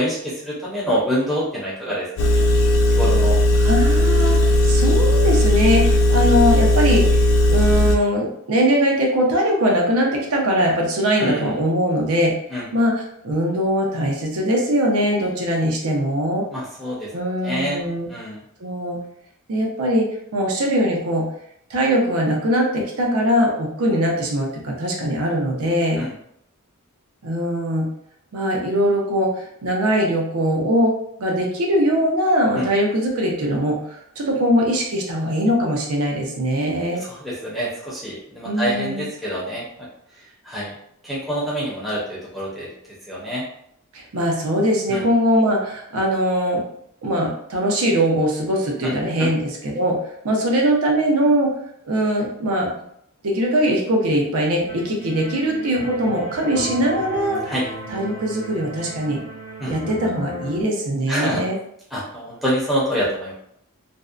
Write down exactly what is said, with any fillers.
意識するための運動ってのはいかがですかね？日頃の。ああ、そうですね。あの、やっぱり、うーん、年齢がいて、こう、体力がなくなってきたから、やっぱり辛いんだとうん、思うので、うん。まあ、運動は大切ですよね、どちらにしても。ま、そうですうよね。ーん、うん。そう。で、やっぱり、まあ、おっしゃるように、こう、体力がなくなってきたから、億劫になってしまうっていうか、確かにあるので、うん。うーん、まあ、いろいろこう、長い旅行をができるような、ま、うん。体力づくりっていうのも、ちょっとうん。今後意識した方がいいのかもしれないですね。そうですね、少し、ま、うーん。大変ですけどね。ま、はい。健康のためにもなるというところでですよね。まあ、そうですね、うん。今後、まあ、あの、まあ、楽しい老後を過ごすって言ったらうん、うん。変ですけど、ま、それのための、うん、まあ、できる限り飛行機でいっぱいね、行き来できるっていうことも加味しながら、はい。体力づくりは確かにうん。やってた方がいいですね。あ、ほんとにその通りだと思い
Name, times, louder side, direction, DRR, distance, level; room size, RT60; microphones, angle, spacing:
voice 1, 0.0-2.4 2.9-3.4 11.2-11.6 12.5-12.7 16.5-17.1 17.4-17.8 18.1-18.4 25.9-26.1 32.5-32.7 37.1-39.6 40.4-40.7 41.0-42.7 43.1-43.4 44.9-45.0 48.8-48.9 49.2-49.3 57.4-57.6 59.6-59.7 61.1-61.4 61.9-63.3, equal, ahead, -7 dB, 0.6 m, -26 dB
Engine, 2.2-8.0, left 1 dB, 70° left, 0.4 m, -16 dB
voice 2, 3.6-7.0 7.5-12.3 12.7-16.4 17.1-18.1 18.6-19.0 19.5-21.3 21.7-26.0 27.2-27.9 28.3-30.9 31.2-37.0 38.4-39.1 43.9-46.6 47.0-50.0 50.2-51.5 51.8-52.7 53.2-57.4 57.9-59.2 59.7-61.6, equal, 75° right, -1 dB, 0.6 m, -21 dB
sound 1, 54.7-60.6, right 1 dB, 50° left, 0.8 m, -34 dB
2.6 x 2.1 x 2.4 m, 0.72 s
head